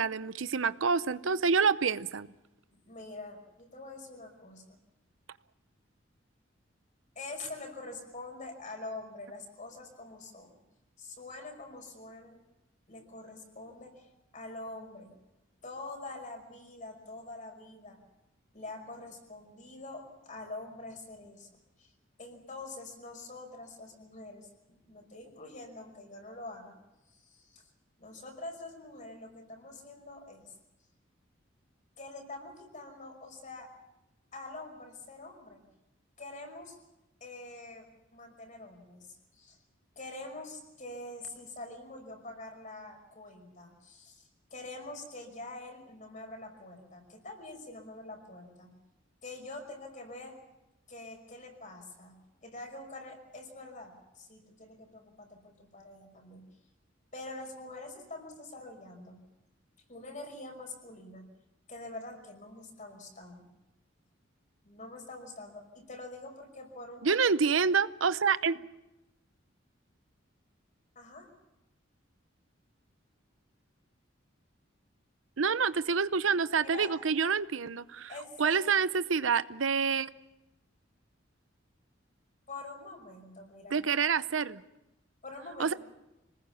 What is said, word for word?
de muchísimas cosas. Entonces ellos lo piensan. Mira, yo te voy a decir una cosa. Eso le corresponde al hombre, las cosas como son. Suene como suene, le corresponde al hombre. Toda la vida, toda la vida le ha correspondido al hombre hacer eso. Entonces nosotras las mujeres, me estoy incluyendo aunque yo no lo haga, nosotras las mujeres lo que estamos haciendo es que le estamos quitando, o sea, al hombre ser hombre. Queremos eh, mantener hombres. Queremos que si salimos yo pagar la cuenta. Queremos que ya él no me abra la puerta. Que está bien si no me abre la puerta. Que yo tenga que ver que, qué le pasa. Que tenga que buscarle. Es verdad, sí, tú tienes que preocuparte por tu pareja también. Pero las mujeres estamos desarrollando una energía masculina que de verdad que no me está gustando. No me está gustando. Y te lo digo porque por un... Yo no entiendo. O sea... Es... Ajá. No, no, te sigo escuchando. O sea, te digo que yo no entiendo. Es... ¿Cuál es la necesidad de... Por un momento, mira. De querer hacerlo? Por un momento. O sea,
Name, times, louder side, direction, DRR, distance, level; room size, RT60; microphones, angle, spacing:
voice 1, 0.0-2.3 67.0-68.6 75.4-78.1 78.4-80.1 83.7-84.6 85.6-85.7, right 5 dB, 90° right, 15 dB, 0.7 m, -27 dB
voice 2, 2.7-4.6 7.2-10.6 11.0-12.4 12.9-15.1 15.6-18.0 18.5-21.5 21.8-21.9 22.2-26.8 27.1-27.6 28.0-30.5 32.0-33.7 34.3-35.6 36.2-36.8 37.2-39.6 40.0-48.7 49.2-50.4 50.9-52.2 52.4-56.4 57.1-59.2 59.9-61.3 61.7-63.5 64.6-67.3 71.0-71.3 76.6-76.9 78.1-79.0 82.5-83.8 85.2-85.8, left 2 dB, 40° left, 3 dB, 5.7 m, -45 dB
26.5 x 20.0 x 7.2 m, 0.96 s
head